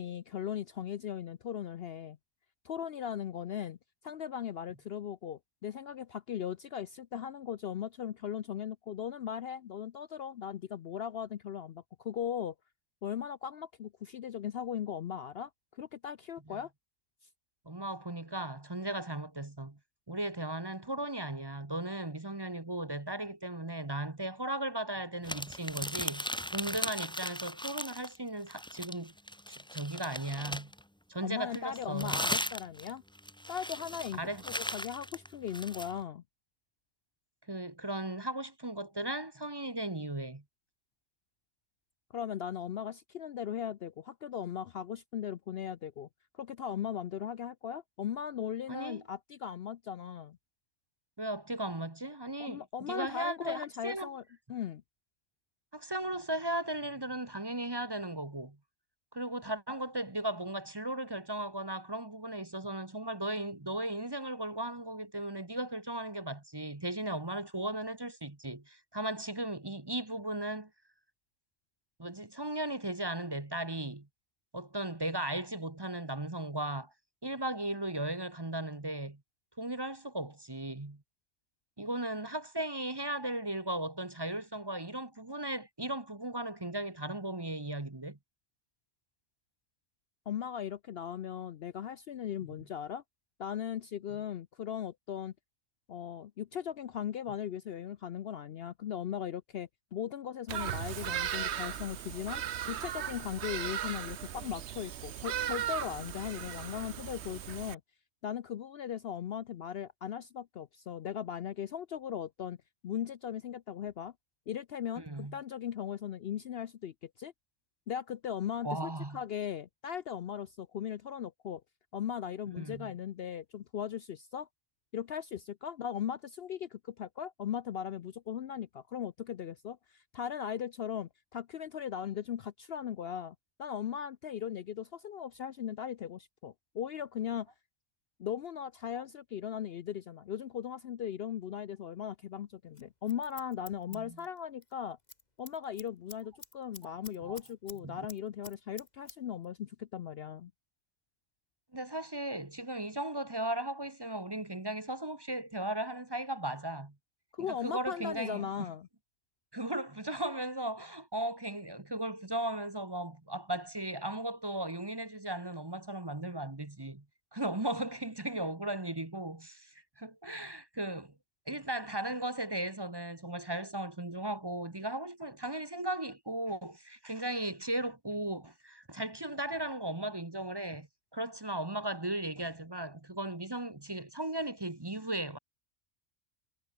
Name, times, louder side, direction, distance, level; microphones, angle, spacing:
voice 1, 0.0-2.2 2.6-3.8 4.0-12.5 13.0-16.7 31.2-33.0 33.5-34.2 34.4-36.2 42.1-46.1 46.3-50.4 52.4-54.2 54.5-54.8 90.3-93.0 93.4-95.3 95.9-102.4 102.7-107.8 108.2-112.6 112.8-114.1 114.5-117.3 117.9-121.6 121.9-124.5 124.9-137.5 138.2-145.0 145.4-150.5 157.3-158.9, left 9 dB, 60° left, 0.8 m, -38 dB
voice 2, 17.7-19.8 20.1-29.1 29.5-30.7 31.1-32.2 34.2-34.4 37.5-40.4 48.7-49.0 51.2-54.1 55.7-58.6 59.1-70.7 72.0-74.1 74.5-76.9 77.2-79.2 79.6-81.0 81.8-88.2 115.0-115.4 118.6-119.2 122.6-122.9 143.9-144.2 147.2-147.4 147.8-148.0 151.7-156.9 157.4-158.7 159.5-167.0 167.3-171.1 171.5-180.9 181.1-185.4, right 1 dB, 20° right, 1.3 m, -36 dB
sound 1, 25.2-28.2 28.5-30.8 31.5-35.9, equal, 5° left, 1.5 m, -37 dB
Bird vocalization bird call bird song, 100.5-107.7, right 10 dB, 65° right, 1.0 m, -37 dB
Scissors, 142.8-144.7 145.0-145.2 145.5-147.8 148.1-149.2 149.4-149.5, left 3 dB, 35° left, 2.3 m, -49 dB
omnidirectional pair, 1.3 m